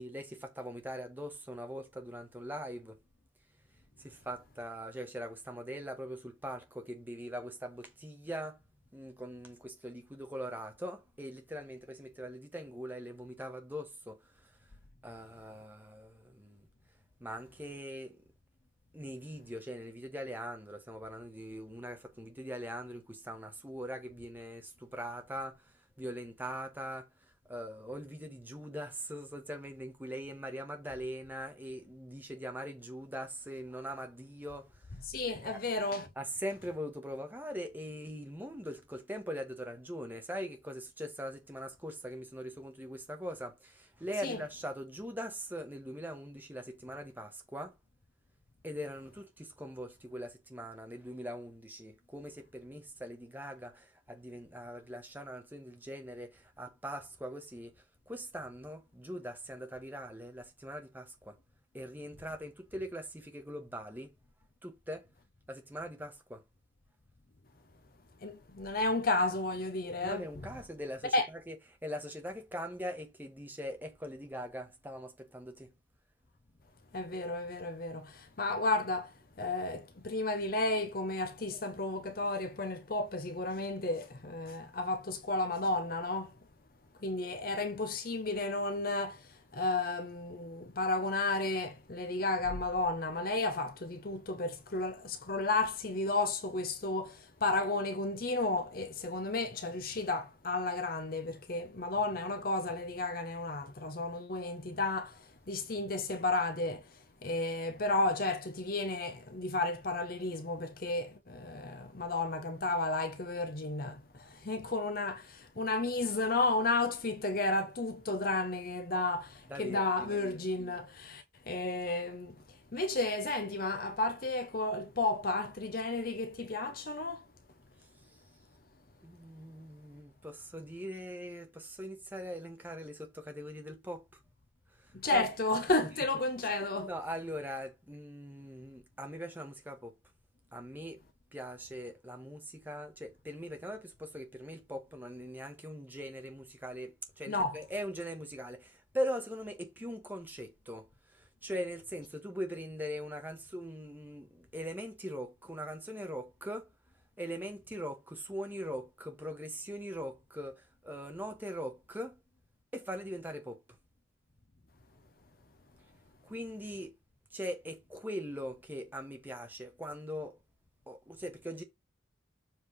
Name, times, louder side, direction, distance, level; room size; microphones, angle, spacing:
voice 1, 0.0-3.0 4.0-8.6 8.9-14.2 15.0-16.7 17.2-18.2 18.9-25.6 26.0-27.1 27.5-34.7 35.3-35.6 36.2-47.7 48.6-57.7 58.1-61.4 61.7-64.1 64.6-65.0 65.5-66.4 70.0-71.1 71.5-71.6 71.8-75.7 119.5-120.2 129.0-134.0 135.1-135.2 136.8-139.9 140.5-141.0 141.3-150.9 151.1-156.7 157.2-162.2 162.7-163.6 166.2-166.9 167.3-170.4 170.9-171.6, equal, 10° right, 1.4 m, -41 dB
voice 2, 35.1-36.1 44.2-44.4 68.2-70.3 71.1-71.3 76.9-79.1 79.4-86.3 87.0-89.2 89.5-106.8 107.2-122.4 122.7-127.2 134.9-136.9 147.3-147.6, left 2 dB, 50° left, 0.8 m, -33 dB
7.4 x 3.6 x 4.7 m
head